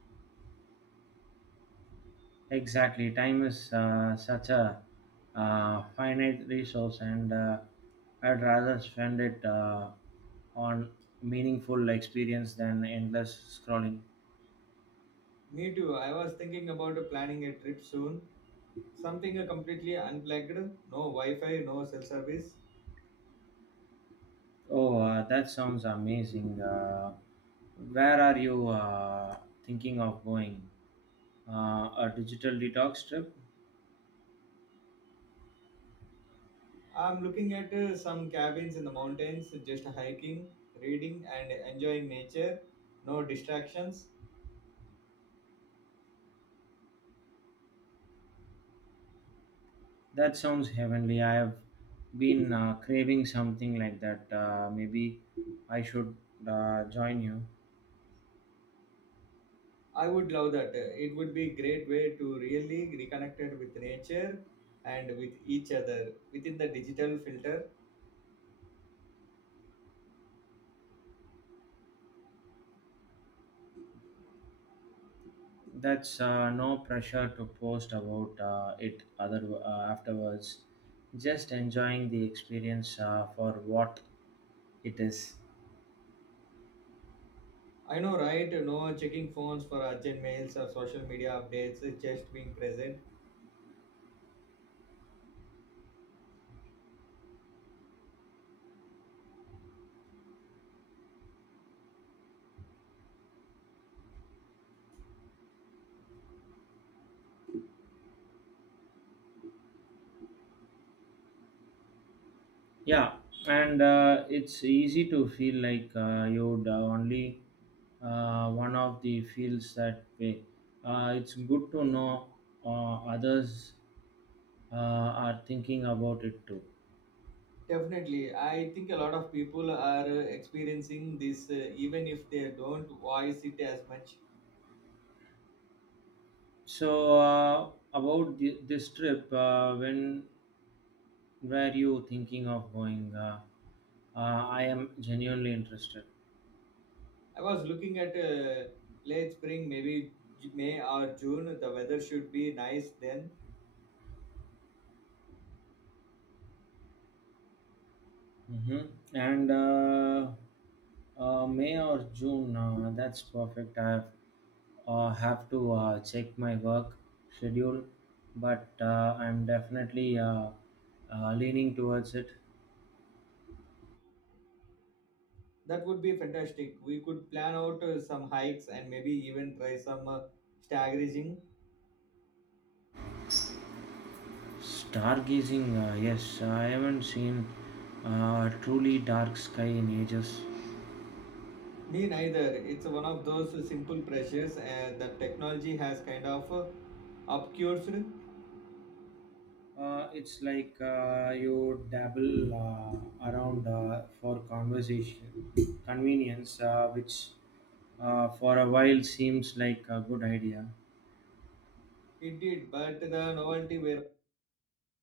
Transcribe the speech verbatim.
Exactly, time is uh, such a uh, finite resource, and uh, I'd rather spend it uh, on meaningful experience than endless scrolling. Me too. I was thinking about planning a trip soon. Something uh, completely unplugged, no Wi-Fi, no cell service. Oh, uh, that sounds amazing. Uh, where are you uh, thinking of going? Uh, a digital detox trip? I'm looking at uh, some cabins in the mountains, just hiking, reading, and enjoying nature. No distractions. That sounds heavenly. I have been uh, craving something like that. Uh, maybe I should uh, join you. I would love that. It would be a great way to really reconnect with nature and with each other within the digital filter. That's uh, no pressure to post about uh, it other uh, afterwards. Just enjoying the experience uh, for what it is. I know, right? No checking phones for urgent mails or social media updates, just being present. Yeah, and uh, it's easy to feel like uh, you'd uh, only uh, one of the feels that way. Uh, it's good to know uh, others uh, are thinking about it too. Definitely. I think a lot of people are uh, experiencing this uh, even if they don't voice it as much. So uh, about the, this trip, uh, when were you thinking of going? Uh, uh, I am genuinely interested. I was looking at uh, late spring, maybe J- May or June. The weather should be nice then. Mm-hmm. And uh, uh, May or June, uh, that's perfect. I have, uh, have to uh, check my work schedule, but uh, I'm definitely uh, uh, leaning towards it. That would be fantastic. We could plan out uh, some hikes and maybe even try some uh, stargazing. Stargazing, uh, yes, I haven't seen uh, truly dark sky in ages. Me neither. It's one of those simple pressures uh, that technology has kind of uh, obscured. Uh, it's like uh, you dabble uh, around uh, for conversation convenience, uh, which uh, for a while seems like a good idea. It did, but the novelty were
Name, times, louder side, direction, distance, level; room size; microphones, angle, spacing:
voice 1, 2.5-4.7 5.3-7.6 8.2-9.9 10.6-10.9 11.2-14.0 24.7-27.1 27.8-29.4 29.7-30.7 31.5-33.3 50.1-51.5 52.1-55.1 55.5-56.1 56.4-57.4 75.7-78.9 79.2-80.6 81.1-83.9 84.8-85.3 107.5-107.6 112.9-117.3 118.0-120.4 120.8-122.2 122.6-123.7 124.7-126.6 136.7-140.2 141.4-143.4 144.1-145.9 158.5-160.3 161.2-164.0 164.9-166.9 167.4-167.8 168.4-170.5 171.1-172.2 182.9-191.9 199.8-207.3 208.0-210.7, right 5 dB, 35° right, 1.9 m, -31 dB
voice 2, 15.5-18.2 19.0-22.5 36.9-40.4 40.7-42.6 43.0-44.0 59.9-64.4 64.8-67.7 73.6-73.7 75.4-75.5 87.8-93.0 127.7-134.1 147.3-148.7 149.0-150.1 150.4-153.3 175.6-180.2 180.7-181.3 191.1-199.4 199.9-200.1 212.2-214.0, right 5 dB, 85° right, 2.8 m, -35 dB
15.0 x 6.3 x 4.6 m
cardioid pair, 90°, 30 cm